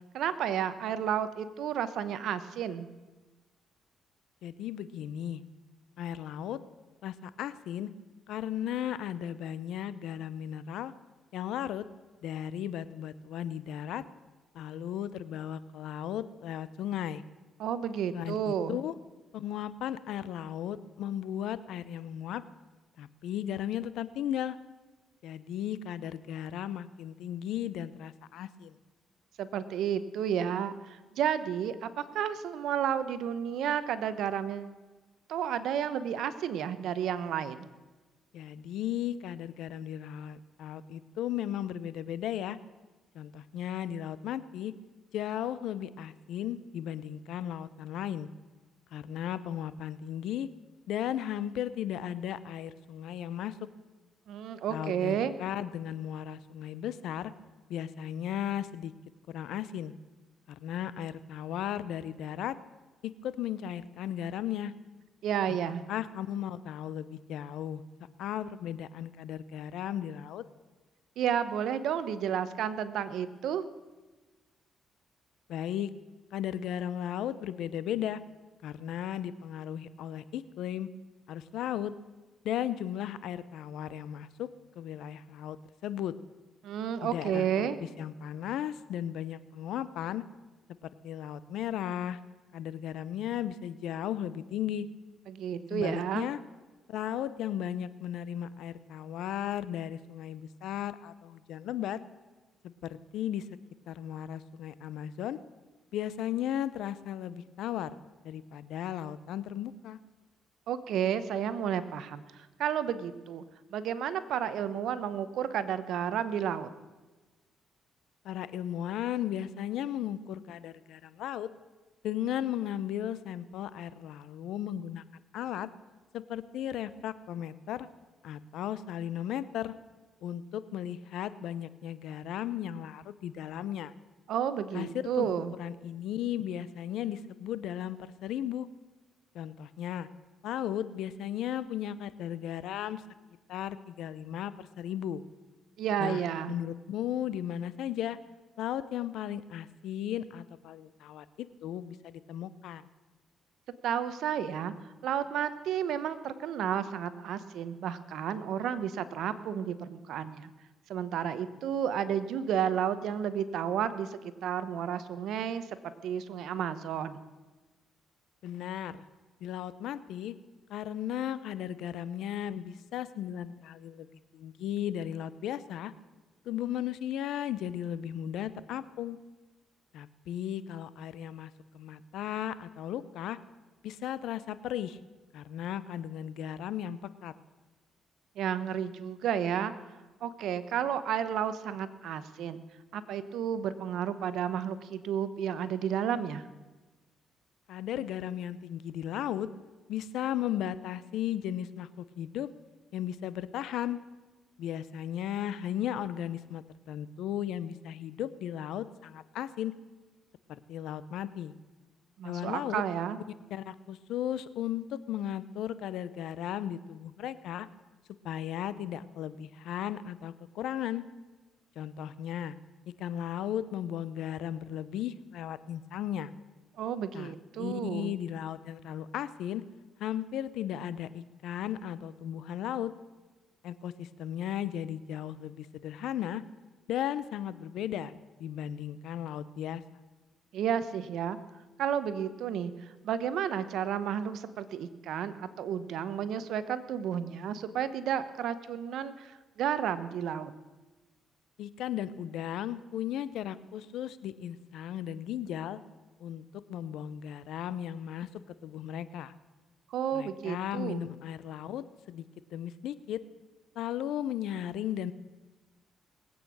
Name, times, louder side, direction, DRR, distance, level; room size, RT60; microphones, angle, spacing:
voice 1, 0.1-2.9 17.6-18.8 29.4-31.9 32.1-34.7 35.3-37.7 54.3-55.3 65.2-65.8 71.2-73.7 86.6-87.8 95.3-96.3 110.7-113.4 113.7-116.7 134.3-135.5 145.8-146.5 153.8-154.7 155.0-160.5 160.9-167.2 188.4-189.7 190.2-192.6 192.9-196.4 212.2-213.2 226.8-228.1 240.5-241.4 241.8-242.7 243.0-249.3 249.6-250.5 259.9-261.0, right 9 dB, 80° right, 13 dB, 0.9 m, -32 dB
voice 2, 4.4-5.4 6.0-6.6 7.0-7.9 8.3-10.9 11.3-11.9 12.2-14.0 14.5-17.2 18.1-18.9 19.3-22.4 23.0-24.6 25.2-28.8 38.3-42.6 43.1-44.7 45.1-48.3 48.9-50.5 50.9-53.6 54.7-57.3 57.7-58.9 59.3-59.9 60.5-62.6 63.0-64.7 65.5-65.6 65.9-67.8 68.2-70.4 75.5-75.9 76.3-78.2 78.6-80.9 81.3-81.9 82.4-84.5 84.8-85.6 85.8-86.1 87.0-87.7 88.0-90.2 91.0-92.2 92.5-94.9 95.7-96.4 96.9-102.0 102.6-103.5 103.9-105.4 105.9-108.0 108.2-110.0 118.2-121.5 122.0-125.0 125.3-125.7 126.1-127.9 128.2-129.7 130.2-133.9 134.7-135.3 135.6-138.7 139.3-140.1 140.4-143.0 143.5-145.2 146.0-146.2 146.5-148.2 148.6-152.8 168.4-169.0 169.4-170.4 170.7-174.1 174.3-175.9 176.4-179.2 179.9-183.4 183.8-185.0 185.3-187.3 197.7-199.5 199.9-202.5 202.9-204.0 204.6-209.7 210.5-211.5 212.2-212.8 213.5-217.7 218.2-221.0 221.8-222.5 223.0-226.3 227.1-229.6 230.0-232.9 233.6-236.4 236.9-238.1 238.4-239.8 251.6-255.8 256.2-256.4 256.7-259.3 260.1-262.2 262.5-263.2 263.8-265.1, left 10 dB, 85° left, 15 dB, 0.7 m, -36 dB
20.5 x 8.8 x 6.2 m, 1.2 s
cardioid pair, 90°, 0 cm